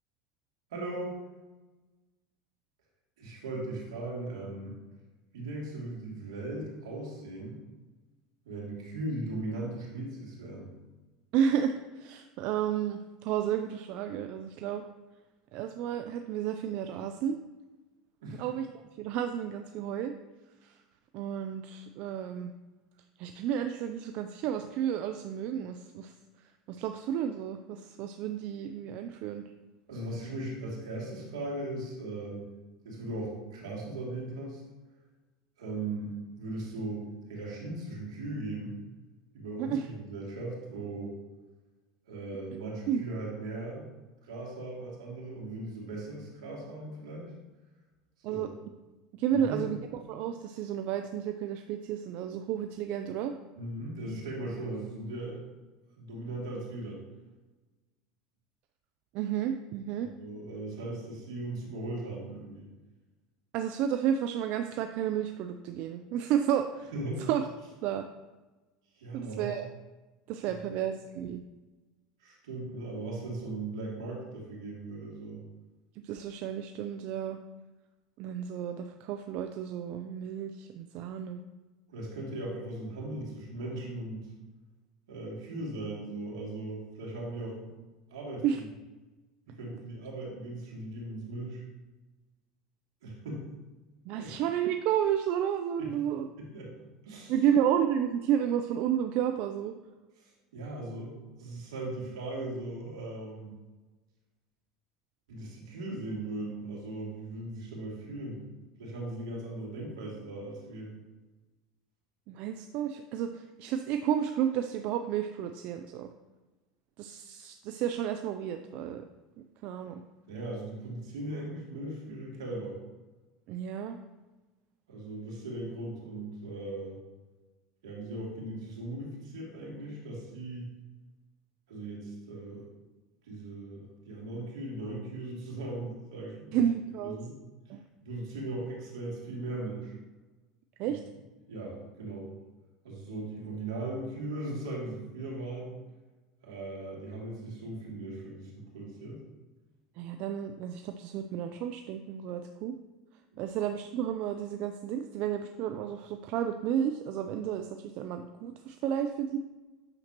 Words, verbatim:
Hallo, ich wollte dich fragen, ähm, wie denkst du, würde die Welt aussehen, wenn Kühe die dominante Spezies wären? Ähm, boah, sehr gute Frage. Also ich glaube, erstmal hätten wir sehr viel mehr Rasen, glaube ich, ganz viel Rasen und ganz viel Heu. Und ähm, ja, ich bin mir ehrlich gesagt nicht so ganz sicher, was Kühe alles so mögen. Was, was, was glaubst du denn so? Was, was würden die irgendwie einführen? Also was ich mich als erstes frage ist, äh, jetzt wo du auch Gras und so erwähnt hast, ähm, würde es so Hierarchien zwischen Kühe geben, wie bei uns in der Gesellschaft, wo äh, manche Kühe halt mehr Gras haben als andere und würden die so besseres Gras haben vielleicht? So, Also gehen wir denn, also wir mhm. gehen davon aus, dass sie so eine weit entwickelte Spezies sind, also so hochintelligent, oder? Mhm. Also ich denke mal schon, also sind ja dominanter als wir dann. Mhm, mhm. Also, äh, das heißt, dass sie uns überholt haben irgendwie. Also es wird auf jeden Fall schon mal ganz klar keine Milchprodukte geben. So, so klar. Ja, Das aber wäre, was, das wäre was pervers irgendwie. stimmt, ne? Aber was, wenn es so ein Black Market dafür geben würde? So. Gibt es wahrscheinlich, stimmt, ja. Und dann so, da verkaufen Leute so Milch und Sahne. Oder es könnte ja auch einfach so ein Handel zwischen Menschen und äh, Kühe sein. So. Also vielleicht haben die auch Arbeit für die. Wir können für die arbeiten wenigstens und die geben uns Milch. Das ist schon irgendwie komisch, oder? So, so. Wir geben ja auch nicht irgendwelchen Tieren irgendwas von unserem Körper, so. Ja, also es ist halt die Frage so, ähm, wie das die Kühe sehen würden. Also wie würden sie sich dabei fühlen? Vielleicht haben sie eine ganz andere Denkweise da als wir. Meinst du? Ich, also, ich finde es eh komisch genug, dass die überhaupt Milch produzieren, so. Das, das ist ja schon erstmal weird, weil, keine Ahnung. Ja, also die produzieren ja eigentlich Milch für ihre Kälber. Ja. Also das ist ja der Grund. Und äh, ja, die sind ja auch genetisch so modifiziert eigentlich, dass sie, also jetzt äh, diese, die anderen Kühe, die neuen Kühe sozusagen, sage ich, nenne ich mal Chemicals. so, die produzieren ja auch extra jetzt viel mehr Milch. Also Echt? ja, genau. Also so die originalen Kühe sozusagen, die früher waren, äh, die haben jetzt nicht so viel Milch wirklich so produziert. Naja, dann, also ich glaube, das wird mir dann schon stinken, so als Kuh. Weil es ja dann bestimmt noch immer diese ganzen Dings, die werden ja bestimmt immer so, so prall mit Milch. Also am Ende ist natürlich dann immer gut vielleicht für die.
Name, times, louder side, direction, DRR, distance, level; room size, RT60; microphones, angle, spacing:
voice 1, 0.7-1.1 3.2-4.8 5.3-7.6 8.4-10.7 18.2-18.5 29.9-32.5 32.8-34.6 35.6-38.8 39.3-41.1 42.1-43.9 44.2-47.3 48.3-48.4 49.3-49.8 53.6-55.4 56.0-57.0 60.0-62.7 66.9-67.2 68.9-69.5 70.4-70.6 72.2-75.4 81.9-84.3 85.1-87.7 88.1-88.4 89.5-91.6 93.0-93.4 94.2-94.3 95.8-95.9 96.4-96.7 97.0-97.3 100.2-101.1 101.4-103.6 105.3-108.4 108.8-110.9 120.3-122.8 124.9-127.0 127.8-130.7 131.7-132.6 133.2-136.6 137.0-137.4 137.7-137.8 138.0-139.9 140.8-141.0 141.5-142.3 142.8-145.8 146.4-149.2 153.3-153.4, right 2 dB, 85° right, -3 dB, 2.7 m, -38 dB
voice 2, 11.3-14.8 15.5-17.4 18.4-18.7 19.0-20.1 20.6-20.7 21.1-22.5 23.2-26.1 26.7-29.4 39.6-39.8 42.9-43.0 48.2-48.5 49.2-49.8 50.1-53.3 59.1-60.1 63.5-66.9 67.3-67.5 67.8-68.1 69.1-69.7 70.3-71.4 76.0-77.4 78.2-81.4 88.4-88.6 94.1-96.3 97.3-99.7 112.3-116.1 117.0-119.0 119.6-120.0 123.5-124.0 136.5-137.2 137.7-137.8 140.8-141.0 150.0-152.8 153.4-159.4, right 9 dB, 60° right, 7 dB, 0.5 m, -31 dB
8.7 x 6.4 x 3.0 m, 1.2 s
hypercardioid pair, 95°, 3 cm